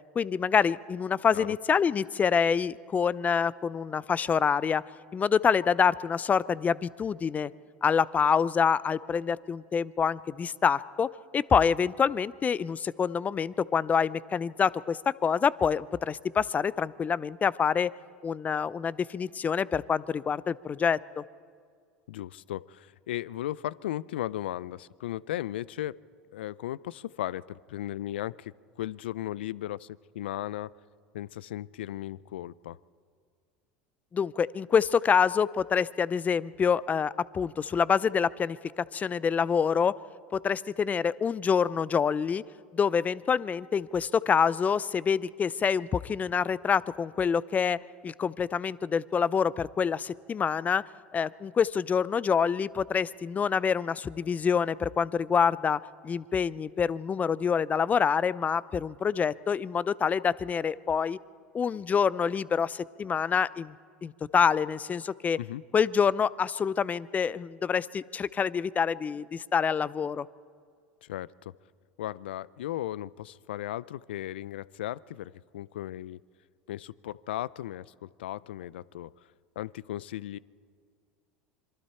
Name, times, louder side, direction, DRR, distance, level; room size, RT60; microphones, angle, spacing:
voice 1, 0.2-4.8 5.1-7.5 7.8-17.9 18.2-21.2 34.1-39.9 40.3-42.4 42.7-47.8 48.0-50.8 51.1-61.2 61.5-63.7 64.0-65.4 65.7-70.3, left 6 dB, 30° left, 20 dB, 0.6 m, -26 dB
voice 2, 22.1-26.0 26.3-28.5 28.8-30.7 31.1-32.8 65.4-65.6 71.0-71.5 72.0-76.2 76.7-79.3 79.6-80.4, left 13 dB, 80° left, 21 dB, 0.4 m, -36 dB
26.5 x 23.5 x 4.5 m, 2.1 s
hypercardioid pair, 85°, 6 cm